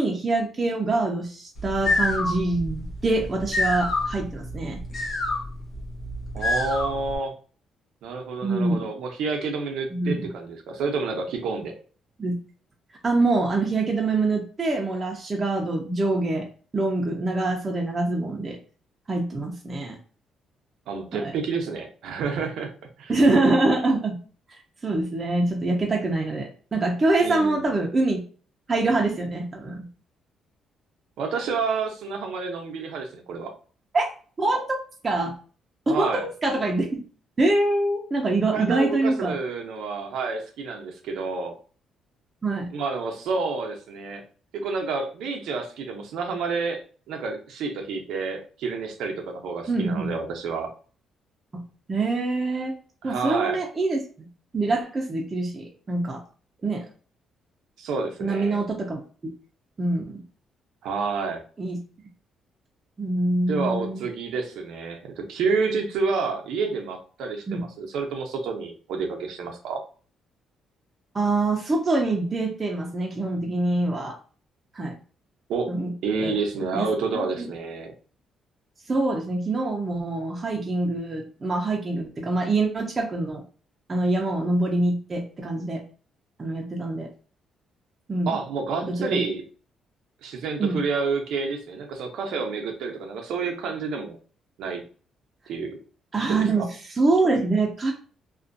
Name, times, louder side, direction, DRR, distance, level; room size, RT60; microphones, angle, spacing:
voice 1, 0.0-4.8 8.4-8.9 9.9-10.3 12.2-12.3 13.0-16.5 16.7-18.6 19.1-20.0 21.1-21.3 23.1-24.2 24.5-28.2 28.7-29.8 33.9-34.1 34.4-34.8 35.0-35.3 35.9-36.9 37.4-39.4 42.4-42.7 49.7-50.1 51.5-51.6 51.9-52.7 53.0-54.3 54.5-56.2 56.6-56.8 58.2-59.3 59.8-60.2 61.6-61.8 63.0-64.0 67.5-67.6 71.1-74.2 74.7-75.0 75.7-75.9 76.2-76.3 76.7-76.9 77.1-77.5 78.9-83.4 83.9-85.8 86.4-87.1 88.1-88.4 88.8-89.2 90.6-90.8 96.1-96.7 97.0-97.9, right 2 dB, 30° right, 0 dB, 0.5 m, -25 dB
sound 1, 1.6-7.2, left 2 dB, 55° left, 0.7 m, -28 dB
voice 2, 6.3-7.3 8.0-11.7 20.9-22.7 23.0-23.1 27.2-27.6 31.2-33.5 35.9-36.3 38.5-41.6 42.7-44.2 44.5-46.8 47.1-50.7 53.0-53.6 57.8-58.6 60.8-61.4 63.5-69.8 75.5-75.7 76.0-77.9 88.3-89.4 90.2-94.2 94.6-94.8 95.5-95.8 96.3-96.7, right 4 dB, 80° right, 3 dB, 0.6 m, -29 dB
2.5 x 2.2 x 2.5 m, 0.40 s
cardioid pair, 95°, 0 cm